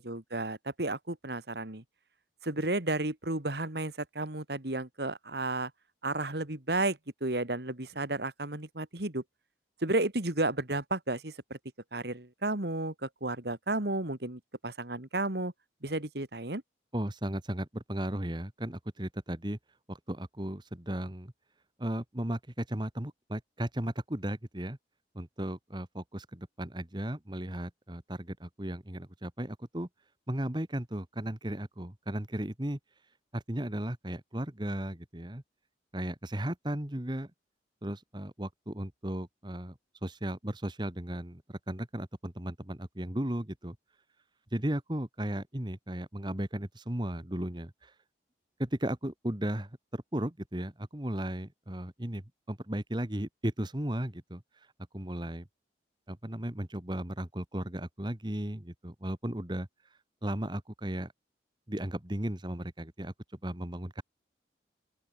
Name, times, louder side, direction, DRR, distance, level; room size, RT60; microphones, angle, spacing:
voice 1, 0.0-1.8 2.4-5.7 6.0-9.2 9.8-11.6 11.9-15.5 15.8-16.6, right 2 dB, 65° right, 2.4 m, -32 dB
voice 2, 16.9-19.6 19.9-21.3 21.8-24.8 25.1-29.9 30.3-32.8 33.3-35.4 35.9-37.3 37.8-41.4 41.7-43.7 44.5-47.9 48.6-52.2 52.5-54.4 54.9-55.4 56.1-59.7 60.2-61.1 61.7-63.1 63.4-64.0, right 1 dB, 25° right, 1.6 m, -35 dB
open air
head